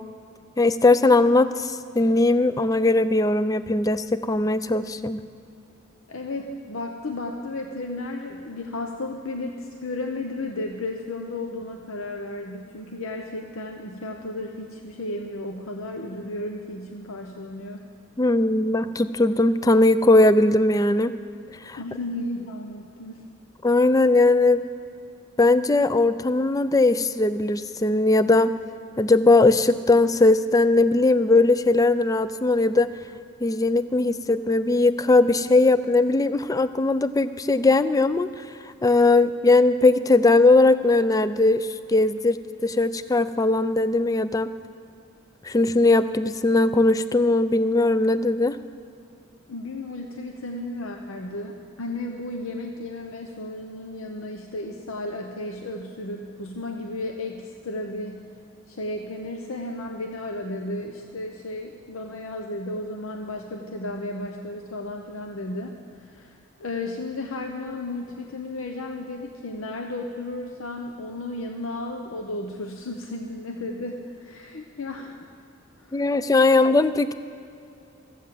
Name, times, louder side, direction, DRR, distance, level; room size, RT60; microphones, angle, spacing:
voice 1, 0.6-5.2 18.2-21.1 21.6-21.8 23.6-24.6 25.4-28.5 29.0-32.9 33.4-38.5 38.8-44.5 45.4-48.6 75.9-77.1, left 2 dB, 15° left, 13 dB, 0.3 m, -19 dB
voice 2, 6.1-17.9 21.8-23.3 49.5-58.2 58.7-75.3 75.8-76.2, left 2 dB, 85° left, 2 dB, 0.8 m, -34 dB
14.5 x 8.2 x 7.6 m, 2.5 s
head